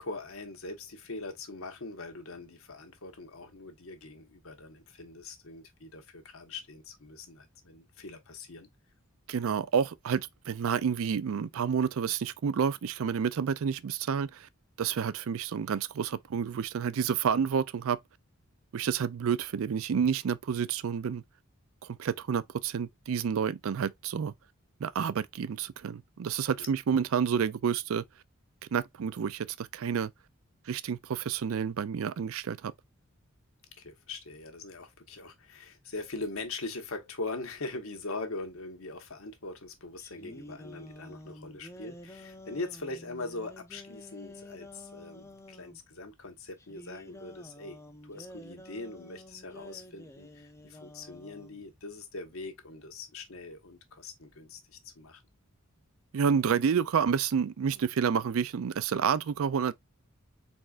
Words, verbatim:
Chor ein, selbst die Fehler zu machen, weil du dann die Verantwortung auch nur dir gegenüber dann empfindest, irgendwie dafür gerade stehen zu müssen, als wenn Fehler passieren. Genau, auch halt, wenn mal irgendwie 'n paar Monate was nicht gut läuft und ich kann meine Mitarbeiter nicht bezahlen, das wäre halt für mich so 'n ganz großer Punkt, wo ich dann halt diese Verantwortung habe, wo ich das halt blöd finde, wenn ich nicht in der Position bin, komplett hundert Prozent diesen Leuten dann halt so 'ne Arbeit geben zu können. Und das ist halt für mich momentan so der größte Knackpunkt, wo ich jetzt noch keine richtigen Professionellen bei mir angestellt habe. Okay, verstehe. Ja, das sind ja auch wirklich auch sehr viele menschliche Faktoren wie Sorge und irgendwie auch Verantwortungsbewusstsein gegenüber anderen, die da noch 'ne Rolle spielen. Wenn du jetzt vielleicht einmal so abschließend als, ähm, kleines Gesamtkonzept mir sagen würdest: „Ey, du hast gute Ideen und möchtest herausfinden, wie funktionieren die?“ Das ist der Weg, um das schnell und kostengünstig zu machen. Ja, 'n drei D-Drucker, am besten nicht den Fehler machen wie ich, 'n S L A-Drucker holen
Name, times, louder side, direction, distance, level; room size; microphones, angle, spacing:
voice 1, 0.0-8.7 33.8-47.8 48.1-55.2, left 2 dB, 90° left, 1.2 m, -42 dB
voice 2, 9.3-14.5 14.8-18.0 18.7-21.2 21.8-24.3 24.8-28.0 28.7-30.1 30.7-32.7 56.1-59.7, right 7 dB, 85° right, 0.4 m, -29 dB
sound 1, 40.0-45.8 46.6-51.6, left 1 dB, 15° left, 0.6 m, -49 dB
4.3 x 4.3 x 2.4 m
head